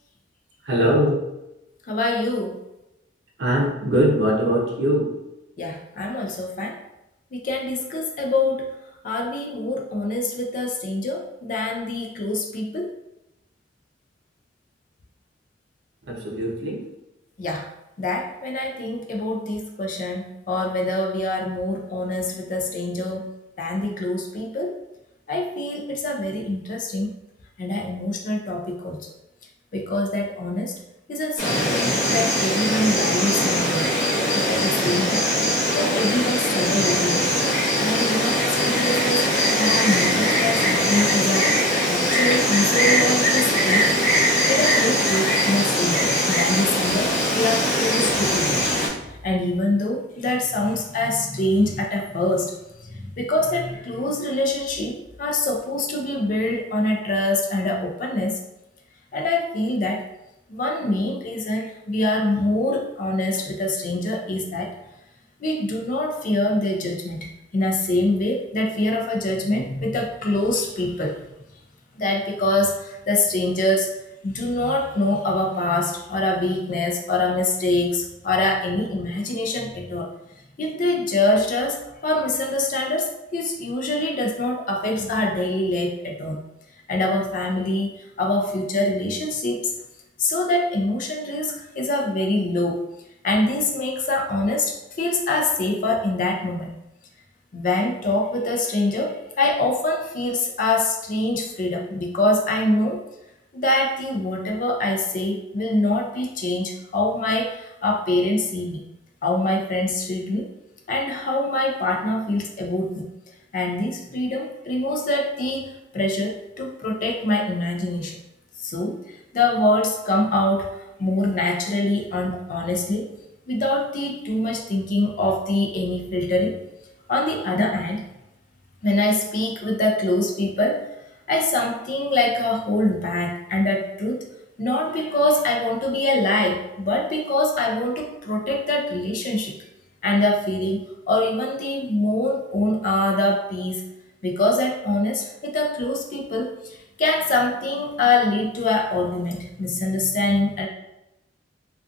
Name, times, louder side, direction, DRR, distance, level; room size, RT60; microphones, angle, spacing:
voice 1, 0.6-1.2 3.4-5.1 16.1-16.8, equal, 65° right, -1 dB, 0.6 m, -21 dB
voice 2, 1.9-2.6 5.6-6.8 7.3-8.7 9.0-12.9 17.4-17.7 18.0-23.3 23.6-24.7 25.3-27.1 27.6-29.1 29.7-30.7 31.1-33.9 34.3-35.3 35.7-37.3 37.8-39.3 39.6-41.6 41.9-43.9 44.5-48.6 49.2-52.5 52.9-58.4 59.1-60.0 60.5-64.7 65.4-71.2 72.0-73.9 74.2-80.1 80.6-86.4 86.9-87.9 88.2-89.7 90.2-92.8 93.2-96.7 97.5-103.0 103.5-108.8 109.2-110.5 110.9-113.1 113.5-118.2 118.6-119.0 119.3-123.1 123.5-126.6 127.1-128.0 128.8-130.8 131.3-134.3 134.6-139.5 140.0-140.8 141.1-143.8 144.2-150.7, left 2 dB, 45° left, 2 dB, 0.4 m, -24 dB
Insect, 31.4-48.9, equal, 15° left, 0.8 m, -21 dB
2.5 x 2.3 x 2.4 m, 0.90 s
head